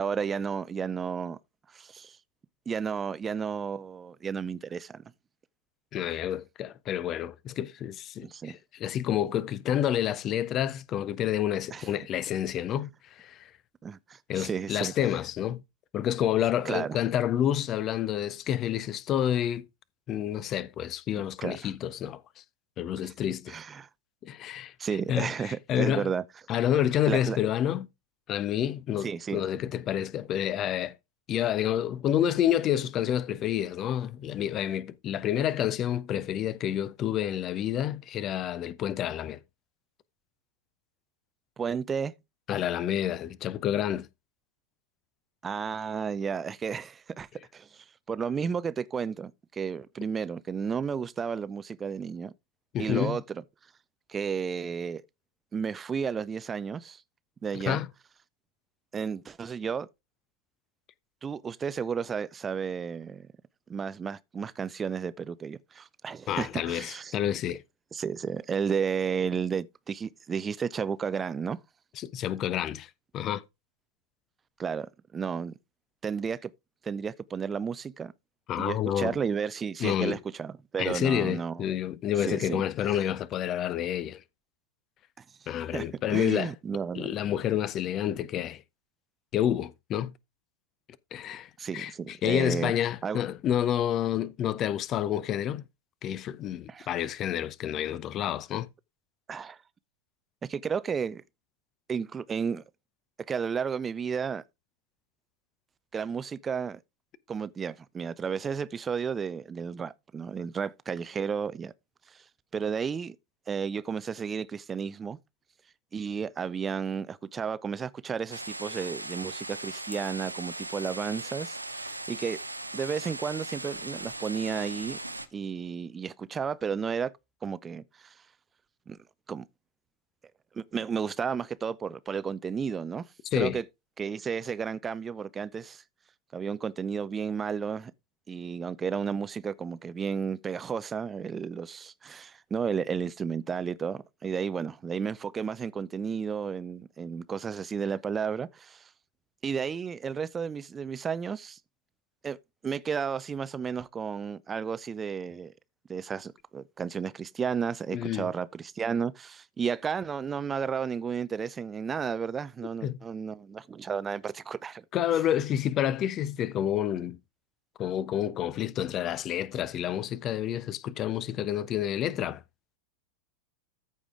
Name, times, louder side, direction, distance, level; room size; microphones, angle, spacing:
voice 1, 0.0-1.4 1.7-2.2 2.7-5.0 8.2-8.6 11.7-11.9 13.8-15.1 16.6-17.0 21.4-21.7 23.5-23.9 24.8-26.2 27.1-27.4 29.0-29.4 41.6-42.1 45.4-47.3 47.5-52.3 52.8-53.4 54.1-55.0 55.5-57.0 57.4-57.8 58.9-59.9 61.2-63.3 63.7-67.2 67.5-67.6 67.9-71.6 74.6-74.9 75.1-75.6 76.0-76.5 76.8-78.1 78.6-81.7 82.2-82.6 82.9-83.0 85.7-87.1 91.6-92.7 93.0-93.2 96.7-96.9 99.3-99.6 100.5-101.2 101.9-102.6 103.3-104.4 105.9-106.8 107.3-111.7 112.1-112.2 112.5-113.2 113.5-115.2 115.9-122.4 122.7-125.0 125.3-127.1 127.4-128.1 128.9-129.0 129.3-129.4 130.6-133.1 133.3-133.6 134.0-135.8 136.3-137.9 138.3-148.9 149.4-151.6 152.2-152.4 152.6-155.5 155.9-164.8, right 6 dB, 20° right, 0.5 m, -32 dB
voice 2, 5.9-12.9 13.2-13.4 14.3-15.6 15.9-19.7 20.1-22.2 22.8-23.6 24.2-24.7 25.1-26.1 26.5-27.9 28.3-30.9 31.3-39.4 42.5-44.1 52.7-53.2 57.7-57.9 66.3-67.6 72.0-72.9 73.1-73.4 78.5-79.1 79.8-80.2 80.8-84.2 85.5-86.5 86.9-88.6 89.3-90.1 91.1-95.6 96.0-98.7 133.3-133.6 157.9-158.3 162.8-163.0 164.9-167.2 167.8-172.4, left 10 dB, 30° left, 0.6 m, -29 dB
sound 1, 118.3-125.3, right 2 dB, 85° right, 0.8 m, -38 dB
14.0 x 4.9 x 3.6 m
figure-of-eight pair, 90°, 0 cm